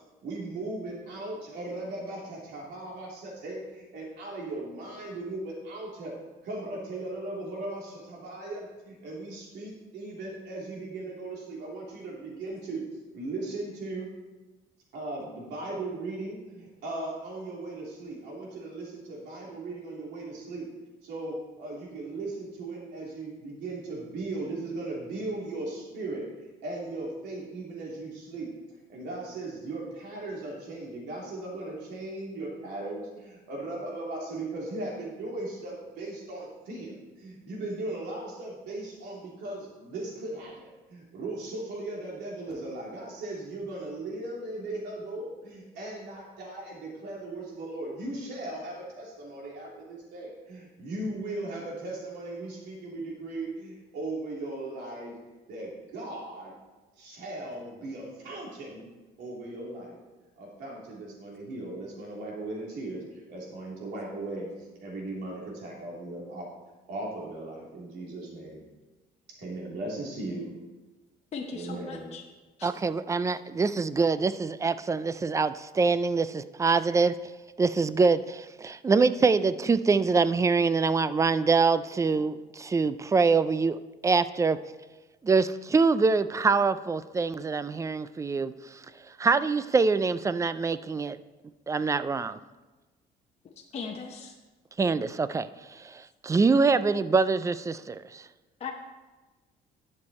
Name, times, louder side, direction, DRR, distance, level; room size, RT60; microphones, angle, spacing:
voice 1, 0.2-6.1 6.4-12.8 13.1-14.1 14.9-20.7 21.0-26.2 26.6-28.5 28.9-55.2 55.5-56.5 57.0-58.8 59.2-60.0 60.4-64.5 64.8-66.5 66.9-68.6 69.3-70.5 71.5-72.1, right 2 dB, 80° right, -3 dB, 3.1 m, -37 dB
voice 2, 71.3-72.2 72.6-72.7 93.6-94.3 98.6-98.7, left 5 dB, 40° left, 1 dB, 0.9 m, -38 dB
voice 3, 72.6-77.2 77.6-84.6 85.2-88.8 89.2-91.2 91.7-92.4 94.8-98.3, right 4 dB, 20° right, 14 dB, 0.4 m, -25 dB
11.5 x 6.5 x 4.2 m, 1.2 s
cardioid pair, 110°, 17 cm